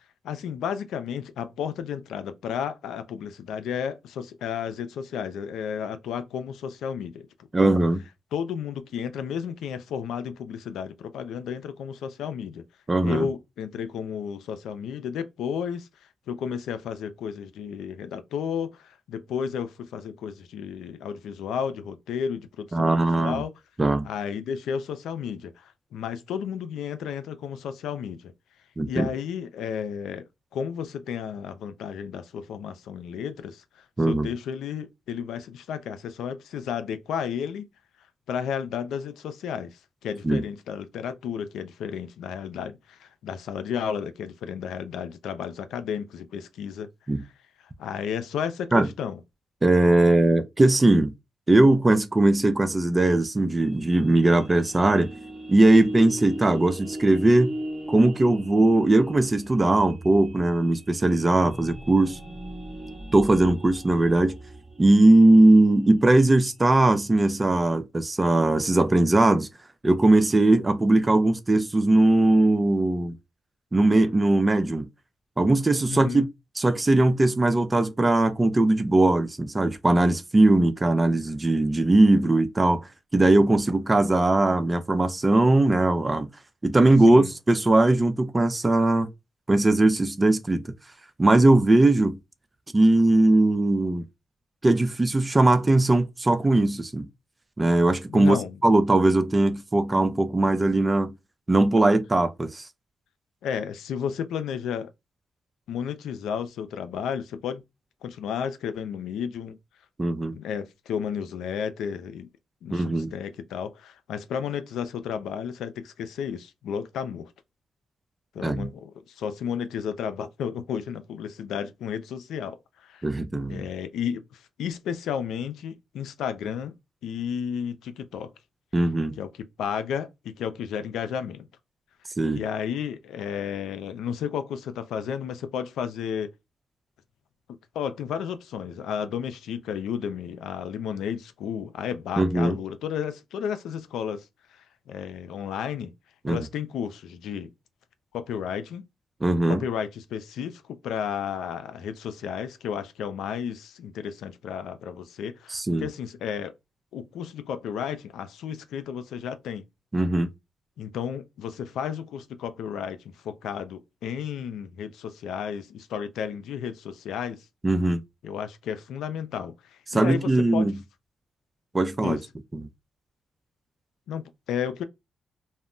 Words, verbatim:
Assim, basicamente, a porta de entrada para a publicidade é, soci- é as redes sociais, é, é atuar como social media. Tipo, Aham, todo mundo que entra, mesmo quem é formado em publicidade e propaganda, entra como social media. aham, Eu entrei como social media depois que eu comecei a fazer coisas de redator, depois eu fui fazer coisas de audiovisual, de roteiro, de produção ah, audiovisual, tá, aí deixei o social media. Mas todo mundo que entra, entra como social media. E entendi. aí, é, como você tem a vantagem da sua formação em letras, seu Aham, texto ele, ele vai se destacar. Você só vai precisar adequar ele para a realidade das redes sociais, que é sim, diferente da literatura, que é diferente da realidade da sala de aula, que é diferente da realidade de trabalhos acadêmicos e pesquisa. sim. Aí é só essa Cara, questão. é, porque assim, eu conhece- comecei com essas ideias assim de, de migrar para essa área, e aí pensei, tá, gosto de escrever, como que eu vou. E aí eu comecei a estudar um pouco, né, me especializar, fazer curso. Estou fazendo um curso, na verdade, e, e para exercitar assim essa, essa, esses aprendizados, eu comecei a publicar alguns textos no, no, Me- no Medium. Alguns textos só Uhum, que só que seriam textos mais voltados para conteúdo de blog, assim, sabe? Tipo análise fílmica, análise de, de livro e tal, que daí eu consigo casar a minha formação, né, a- e também sim. gostos pessoais junto com essa com esse exercício da escrita. Mas eu vejo que, que é difícil chamar atenção só com isso, assim, né? Eu acho que, como você Não, falou, talvez eu tenha que focar um pouco mais ali na, não pular etapas. é, se você planeja monetizar o seu trabalho, você pode continuar escrevendo no Medium, Uhum, é, ter uma newsletter e- no uhum, Substack e tal, mas para monetizar seu trabalho, você vai ter que esquecer isso. O blog está morto. Pelo é, amor- Só se monetiza trabalho hoje na publicidade com rede social. perfeitamente. É, e especialmente Instagram e TikTok, que Uhum, é o que paga e que é o que gera engajamento. E sim, aí, é, não sei qual curso você está fazendo, mas você pode fazer. Ó, tem várias opções. A Domestika, a Udemy, a Lemonade School, a EBAC, a uhum, Alura, todas essas, todas essas escolas é, online, elas uhum, têm cursos de copywriting, uhum, copyright específico para redes sociais, que eu acho que é o mais interessante para para você, porque sim, assim, é, o curso de copywriting, a sua escrita você já tem. uhum, Então, você faz o curso de copywriting focado em redes sociais, storytelling de redes sociais, uhum. eu acho que é fundamental. E Sabe aí você que... pode. Pode falar, Isso. desculpa. Não, é o que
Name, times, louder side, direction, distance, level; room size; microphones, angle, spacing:
voice 1, 0.2-7.3 7.6-7.7 8.3-12.6 13.0-15.9 16.3-23.5 24.0-28.3 28.8-30.2 30.5-37.7 38.3-46.9 47.8-49.2 75.9-76.3 87.1-87.3 98.1-98.6 103.4-104.9 105.7-107.6 108.0-109.6 110.3-112.3 112.6-117.3 118.3-123.1 123.5-126.8 127.0-128.3 129.2-131.5 132.3-136.3 137.7-144.3 144.5-145.9 146.3-147.5 148.1-148.8 149.5-156.5 156.9-159.7 160.8-167.5 168.2-170.7 172.0-172.2 174.1-174.8, left 8 dB, 90° left, 0.3 m, -33 dB
voice 2, 7.5-8.0 12.9-13.3 22.7-23.4 23.8-24.1 28.8-29.1 34.0-34.3 40.2-40.4 47.1-47.2 48.7-48.9 49.6-51.1 51.5-55.1 55.5-57.5 57.9-62.2 63.1-64.4 64.8-69.5 69.8-73.2 73.7-74.9 75.4-76.3 76.6-82.9 83.1-86.3 86.6-89.1 89.5-90.6 91.2-92.2 92.7-94.0 94.6-97.1 97.6-98.4 98.6-101.1 101.5-102.7 110.0-110.3 112.7-113.1 118.4-118.7 123.0-123.6 128.7-129.2 132.2-132.4 142.2-142.6 146.2-146.4 149.2-149.6 155.5-155.8 159.9-160.3 167.6-168.0 169.9-170.7 171.7-172.2, right 2 dB, 25° right, 0.5 m, -20 dB
sound 1, 53.6-67.7, right 1 dB, 10° right, 0.9 m, -39 dB
2.1 x 2.0 x 3.6 m
cardioid pair, 65°, 0 cm